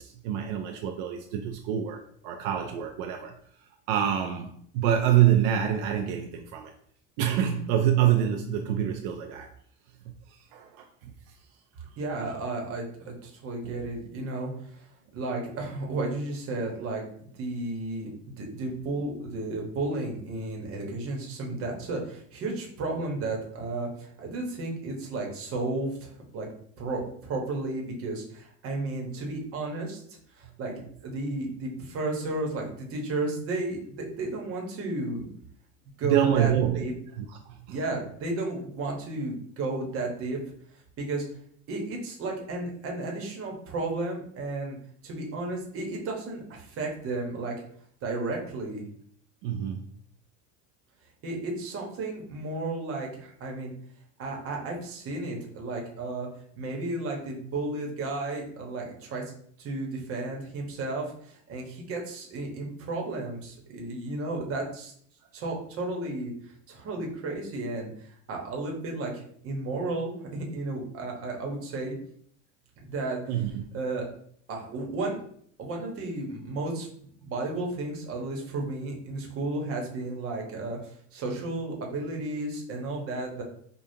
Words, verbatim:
in my intellectual abilities to do schoolwork or college work, whatever. Um, but other than that, I didn't, I didn't get anything from it, other, other than the, the computer skills I got. Yeah, I, I, I totally get it. You know, like what you just said, like the the the, bull, the bullying in education system, that's a huge problem that uh, I don't think it's like solved like pro- properly, because I mean, to be honest, like the the professors, like the teachers, they they, they don't want to They go don't want to that deal. deep. Yeah, they don't want to go that deep because it, it's like an, an additional problem, and to be honest, it, it doesn't affect them like directly. Hmm. It, it's something more like, I mean, I, I I've seen it like uh maybe like the bullied guy uh, like tries to defend himself and he gets in, in problems. You know, that's to- totally totally crazy and a, a little bit like immoral. You know, I, I I would say that Hmm. uh, uh, one one of the most valuable things, at least for me in school, has been like uh, social abilities and all that.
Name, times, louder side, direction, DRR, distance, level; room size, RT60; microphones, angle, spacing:
voice 1, 0.0-3.4 3.9-6.7 7.2-9.5 10.5-11.1 13.6-13.8 36.0-36.8 37.2-37.8 49.4-49.9 73.3-73.6, right 10 dB, 75° right, 3 dB, 0.5 m, -26 dB
voice 2, 12.0-14.9 15.1-17.1 17.3-26.5 26.8-35.3 36.0-36.5 36.8-36.9 37.7-40.4 41.0-41.2 41.7-44.8 45.0-47.5 48.0-48.8 51.2-53.7 54.2-56.3 56.6-59.2 59.6-64.9 65.3-71.9 72.8-73.4 73.7-74.1 74.5-75.2 75.6-76.9 77.2-80.8 81.1-83.4, right 2 dB, 40° right, 0 dB, 1.1 m, -33 dB
5.1 x 2.4 x 2.7 m, 0.63 s
cardioid pair, 140°, 35 cm